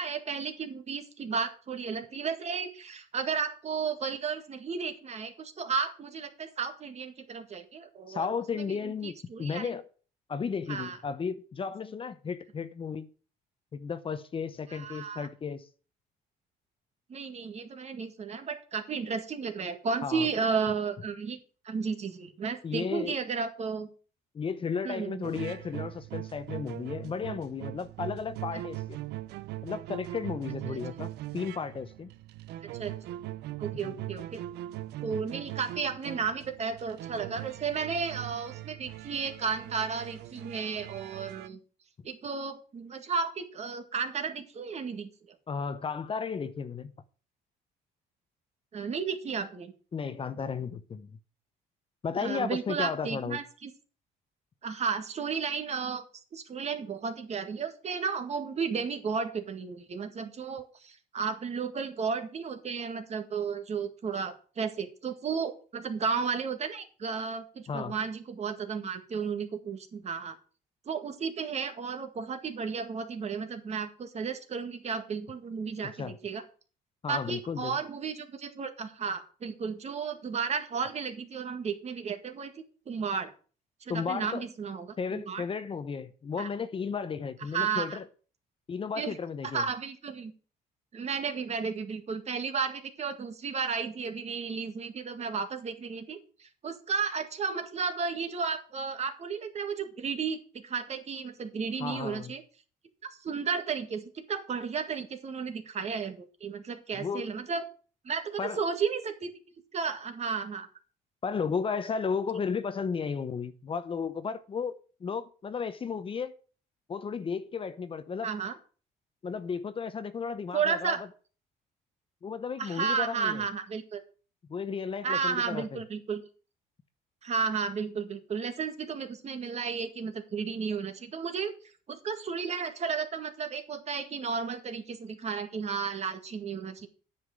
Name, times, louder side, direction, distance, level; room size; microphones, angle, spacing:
voice 1, 0.0-8.3 8.6-9.7 10.7-11.0 14.7-15.3 17.1-21.4 21.7-23.9 24.8-25.3 30.7-30.8 32.8-32.9 33.6-34.4 35.0-41.6 42.0-45.1 48.7-49.7 52.2-53.7 54.6-56.0 56.3-70.4 70.9-76.4 77.1-83.3 83.8-85.5 86.4-86.5 87.5-88.0 89.0-89.2 89.4-90.3 90.9-102.4 103.0-107.7 108.1-109.3 109.7-110.7 118.2-118.5 120.5-121.0 122.6-124.0 125.0-126.2 127.2-131.5 131.9-136.9, right 5 dB, 40° right, 1.8 m, -33 dB
voice 2, 8.1-9.1 9.4-9.8 10.3-13.1 13.7-15.7 20.0-20.3 22.6-23.2 24.3-29.0 29.6-32.1 33.8-34.0 45.5-46.9 49.9-51.1 52.0-53.4 67.7-68.0 76.0-76.2 77.0-77.8 83.9-84.5 85.0-88.0 88.7-89.6 101.8-102.3 106.9-107.3 108.4-108.6 111.2-114.7 115.0-116.3 116.9-118.3 119.2-121.0 122.2-123.4 124.5-125.8, left 6 dB, 30° left, 0.8 m, -34 dB
sound 1, 25.2-41.5, right 15 dB, 80° right, 0.6 m, -41 dB
9.5 x 5.8 x 7.7 m
cardioid pair, 110°, 17 cm